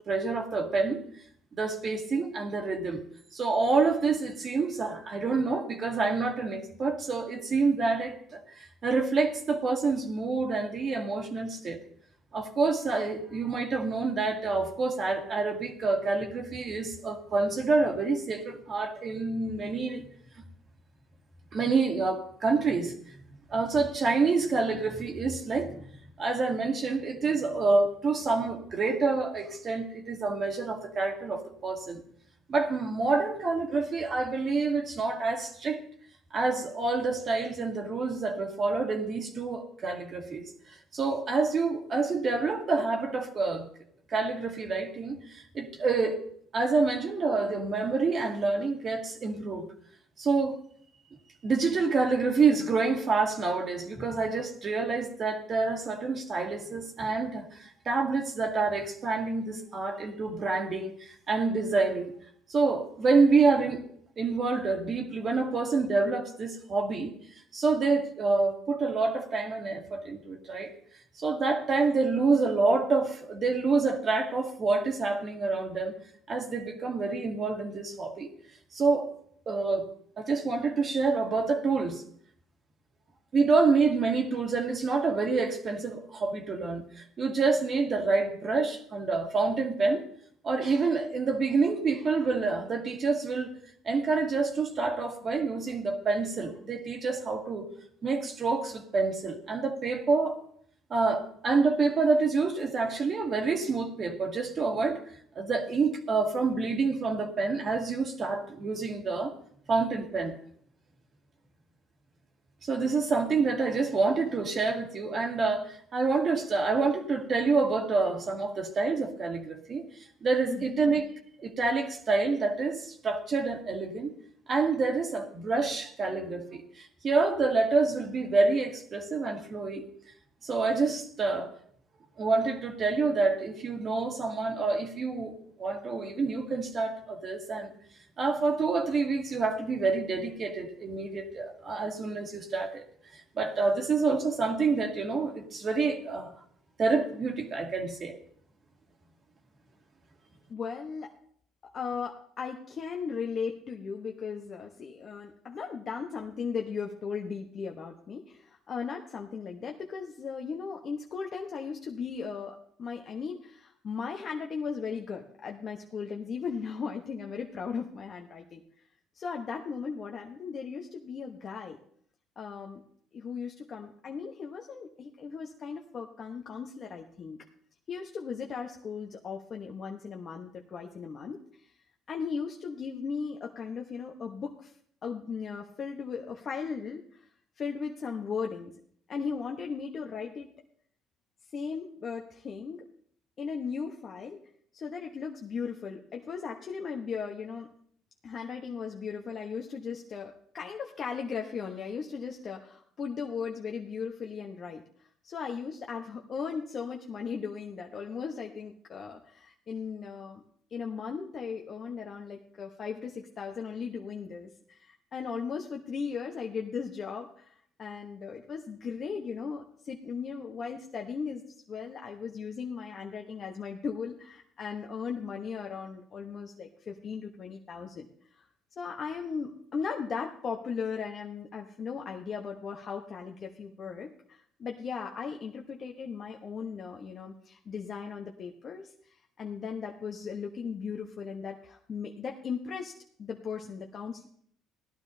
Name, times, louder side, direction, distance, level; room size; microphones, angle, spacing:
voice 1, 0.1-1.0 1.5-3.0 3.3-11.8 12.3-20.0 21.5-22.9 23.5-25.9 26.2-32.0 32.5-35.8 36.3-43.7 44.1-46.2 46.5-49.7 50.2-50.6 51.4-62.1 62.5-63.8 64.2-67.1 67.5-70.7 71.2-75.9 76.3-78.3 78.7-79.1 79.5-79.9 80.2-82.0 83.3-90.1 90.4-93.5 93.9-97.7 98.0-100.4 100.9-105.0 105.4-109.3 109.7-110.4 112.6-119.9 120.2-121.0 121.4-124.1 124.5-129.9 130.4-131.5 132.2-135.3 135.6-137.7 138.2-142.8 143.1-146.3 146.8-148.1, right 4 dB, 45° right, 1.8 m, -27 dB
voice 2, 120.5-120.8 150.5-151.2 151.6-168.6 169.1-171.8 172.4-172.8 173.1-177.4 177.9-181.7 182.1-184.7 185.0-187.3 187.6-188.7 189.1-190.5 191.5-192.8 193.4-194.4 194.7-197.7 198.2-204.8 205.2-210.4 210.7-221.4 221.7-228.1 228.3-228.4 228.8-244.3, left 6 dB, 45° left, 1.0 m, -37 dB
17.0 x 11.5 x 2.7 m
supercardioid pair, 80°, 0 cm